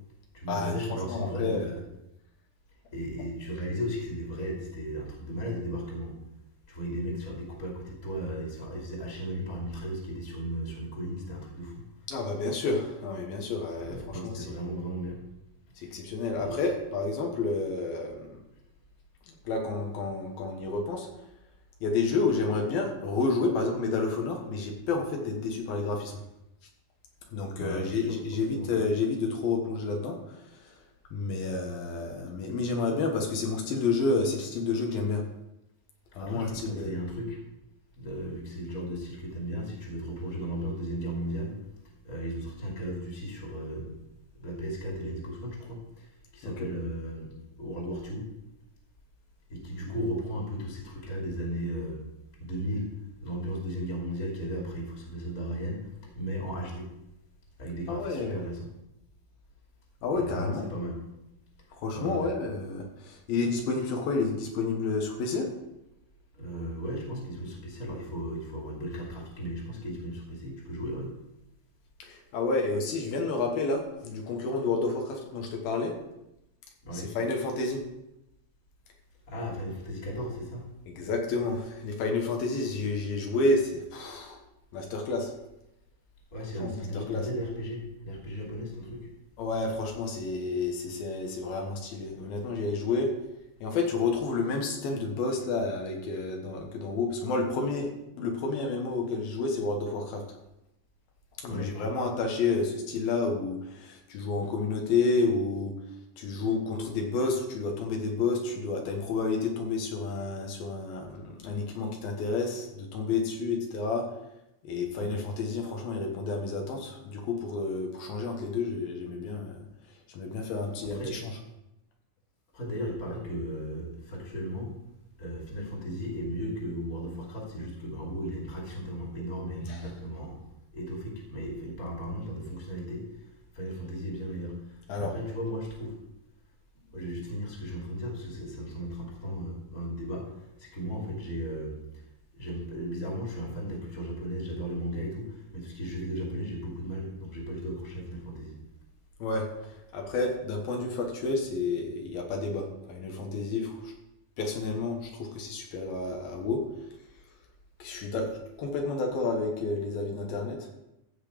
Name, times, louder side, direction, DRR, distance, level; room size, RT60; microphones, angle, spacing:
voice 1, 0.3-1.8 2.9-6.1 6.7-11.8 13.8-15.2 15.8-16.0 16.4-16.8 27.6-28.7 36.2-37.4 38.0-41.5 42.0-44.0 44.3-48.3 49.5-52.0 52.4-52.9 53.2-56.9 57.6-58.7 60.1-61.0 61.9-62.3 66.3-71.1 76.8-77.1 79.3-80.7 86.3-89.1 101.5-101.7 115.0-115.2 120.8-121.2 122.5-124.7 125.2-130.4 130.7-133.3 133.5-136.0 136.9-142.0 142.3-148.6, equal, 25° left, -2 dB, 2.8 m, -36 dB
voice 2, 1.1-1.7 12.1-14.5 15.9-18.4 19.3-21.1 21.8-26.2 27.3-30.7 31.1-35.2 36.1-37.0 46.4-46.7 57.9-58.4 60.0-60.6 61.8-65.5 72.0-75.9 76.9-77.8 80.9-84.4 84.7-85.3 86.6-86.8 87.1-87.2 89.4-93.1 93.6-100.2 101.4-105.7 106.2-114.0 114.6-119.6 120.1-121.3 129.7-129.8 134.9-135.1 149.2-153.9 154.4-156.6 157.8-158.3 158.6-160.7, left 3 dB, 80° left, 2 dB, 3.2 m, -30 dB
15.0 x 5.8 x 5.1 m, 0.87 s
omnidirectional pair, 4.2 m